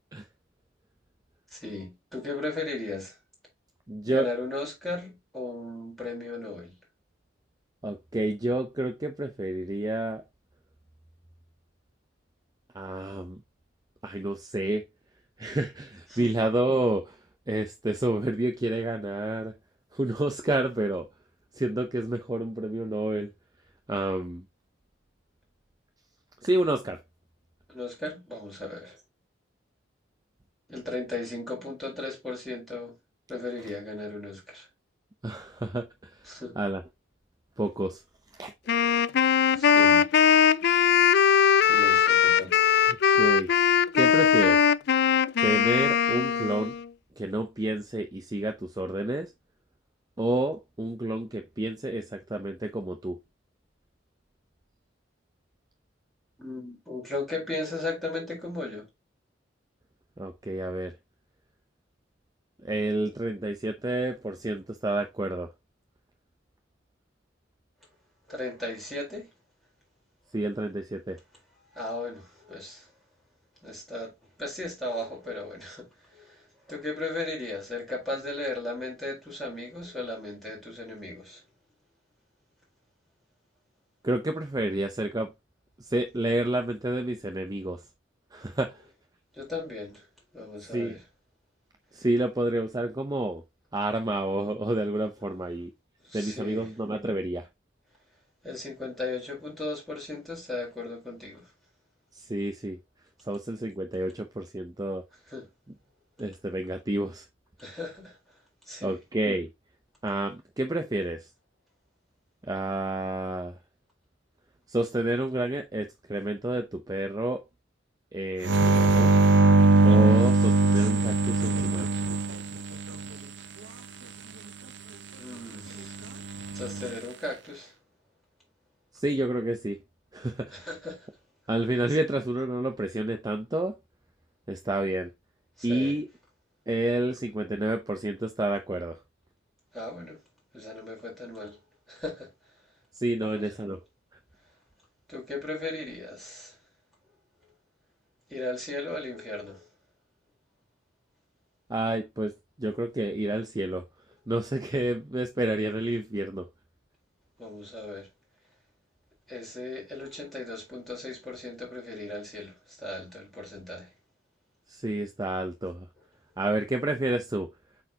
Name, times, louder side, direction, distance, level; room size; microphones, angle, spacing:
voice 1, 1.5-3.1 4.1-6.8 16.1-16.3 27.7-29.0 30.7-33.0 33.3-34.7 36.2-36.6 39.5-40.1 41.6-42.7 56.4-58.9 68.3-69.3 71.7-72.9 73.6-76.4 76.7-81.4 89.3-90.1 90.3-91.0 96.0-96.7 98.4-101.5 105.3-105.4 107.6-108.2 108.7-109.0 125.2-126.0 126.5-127.7 130.5-131.1 135.6-136.0 139.7-140.2 140.5-141.6 141.9-142.3 143.2-143.5 145.1-146.6 148.3-149.6 157.4-158.1 159.3-163.9, left 2 dB, ahead, 3.9 m, -36 dB
voice 2, 3.9-4.3 7.8-10.2 12.7-13.4 14.0-14.8 15.4-17.2 17.5-19.5 19.9-21.1 21.5-23.3 23.9-24.4 26.4-27.0 35.2-35.9 36.1-36.3 36.6-36.8 37.6-38.0 38.3-38.5 43.1-43.5 43.9-44.6 45.4-46.7 47.2-49.3 50.2-53.2 60.2-60.9 62.6-65.5 70.3-71.2 84.0-85.3 85.8-87.8 88.3-88.7 90.7-91.0 91.9-93.4 93.7-95.7 96.1-97.5 102.1-102.8 103.3-105.0 106.2-107.3 108.8-109.5 110.0-111.3 112.4-113.5 114.7-117.4 118.1-119.1 119.8-121.9 128.9-129.8 130.1-130.6 131.5-133.7 134.5-135.1 135.6-136.1 136.7-139.0 143.0-143.8 151.7-152.3 152.6-153.8 154.3-156.5 164.7-165.9 166.4-167.5, right 1 dB, 20° right, 0.6 m, -29 dB
Wind instrument woodwind instrument, 38.7-46.8, left 8 dB, 60° left, 0.4 m, -20 dB
sound 1, 118.4-123.1 126.3-126.9, right 2 dB, 70° right, 0.9 m, -21 dB
7.9 x 4.5 x 2.8 m
head